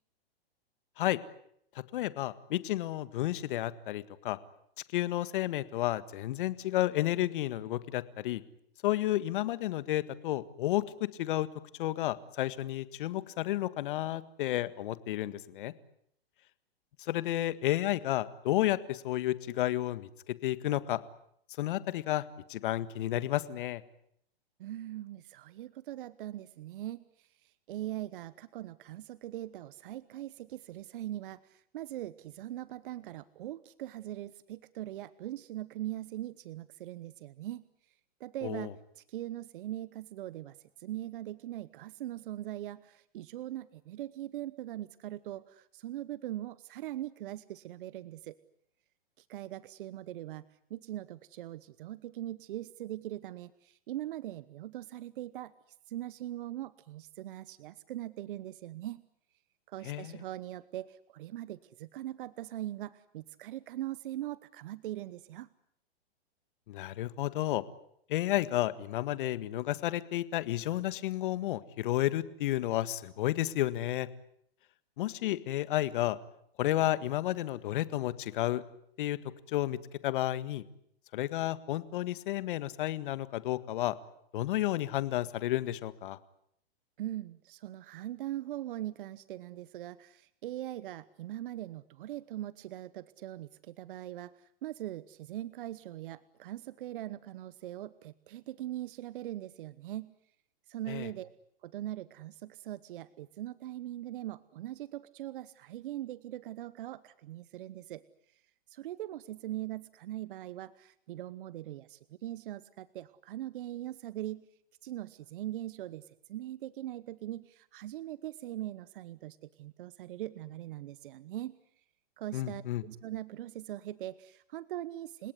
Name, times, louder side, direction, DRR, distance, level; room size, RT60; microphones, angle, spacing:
voice 1, 1.9-4.4 4.9-8.4 8.8-11.5 11.8-15.7 17.0-21.0 21.6-22.2 22.5-23.8 38.4-38.7 59.8-60.2 66.7-67.6 68.1-74.1 75.0-76.2 76.6-78.6 79.0-79.2 79.5-80.6 81.1-83.9 84.3-86.2 100.9-101.1 122.3-122.8, left 14 dB, 55° left, 14 dB, 1.8 m, -31 dB
voice 2, 24.6-37.6 38.2-48.4 49.2-50.4 50.7-55.5 55.9-59.0 59.7-65.5 87.0-100.1 100.7-101.3 101.6-108.0 108.3-108.4 108.7-114.4 114.8-121.6 122.2-125.3, right 14 dB, 60° right, 17 dB, 1.1 m, -41 dB
29.5 x 18.0 x 9.8 m, 0.71 s
hypercardioid pair, 130°, 31 cm